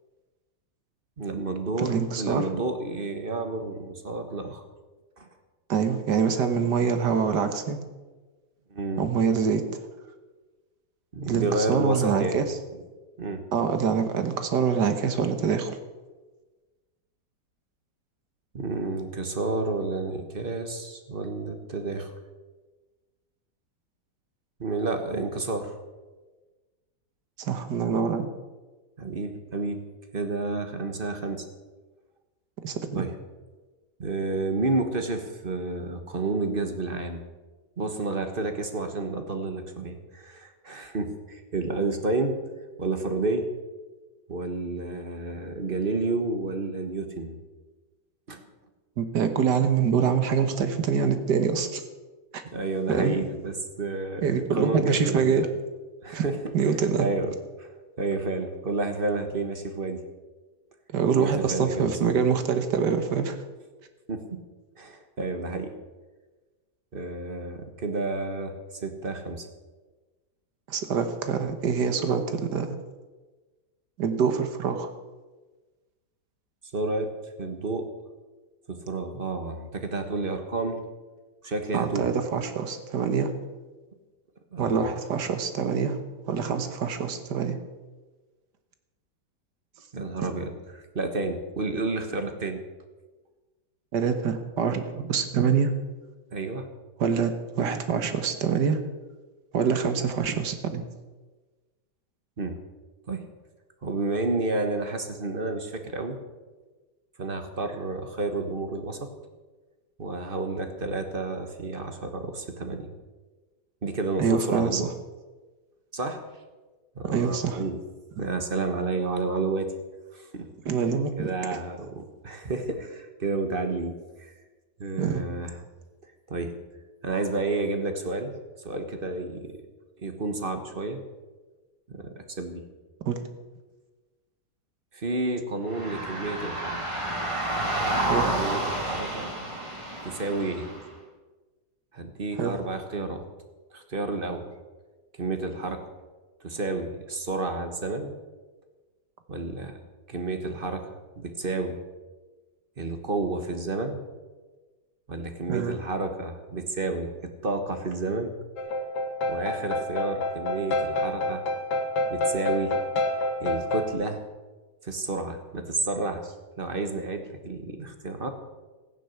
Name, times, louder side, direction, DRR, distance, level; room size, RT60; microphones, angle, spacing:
voice 1, 1.2-4.6 5.2-5.3 8.7-9.0 11.1-12.5 12.7-12.8 13.2-13.4 18.5-22.1 24.6-25.7 29.0-29.8 30.1-31.4 32.9-33.1 34.0-37.2 37.8-42.4 42.8-43.5 44.3-47.4 48.3-48.4 52.4-55.4 56.0-56.4 57.0-57.3 57.6-57.7 58.0-60.0 61.2-62.0 64.1-64.2 64.8-65.7 66.9-68.6 68.8-69.5 76.7-77.1 77.4-77.9 78.7-80.8 81.4-82.1 84.5-84.9 89.9-92.6 96.3-96.7 102.4-102.6 103.1-103.2 103.8-106.2 107.2-109.1 110.0-112.9 113.8-114.9 115.9-116.2 116.9-117.8 118.2-119.7 120.1-120.5 121.2-124.3 124.8-125.6 126.3-126.5 127.0-129.6 130.0-131.0 131.9-132.6 134.9-136.8 138.2-139.3 140.0-140.7 141.9-143.2 143.7-144.5 145.1-145.9 146.4-148.1 149.3-149.7 150.1-151.8 152.8-154.0 155.1-158.3 159.3-161.4 162.1-162.8 163.4-164.2 164.8-168.3, right 3 dB, 30° right, 6 dB, 1.4 m, -30 dB
voice 2, 1.8-2.5 5.7-7.8 9.0-9.6 11.3-12.5 13.5-15.8 27.4-28.3 32.6-33.1 49.0-51.8 52.3-52.4 52.9-53.2 54.2-55.5 56.1-56.2 56.5-57.1 60.9-63.4 70.7-72.8 74.0-74.9 81.7-83.3 84.6-86.0 86.3-87.6 93.9-95.7 97.0-98.8 99.5-100.8 114.2-114.8 117.1-117.6 120.7-121.3 125.0-125.2 133.1-133.2 138.1-138.3 142.4-142.6 155.5-155.8, right 6 dB, 70° right, 8 dB, 1.8 m, -25 dB
sound 1, 135.7-140.9, right 1 dB, 15° right, 2.2 m, -30 dB
sound 2, 158.6-163.9, left 2 dB, 70° left, 1.9 m, -28 dB
15.0 x 10.0 x 7.2 m, 1.3 s
omnidirectional pair, 1.9 m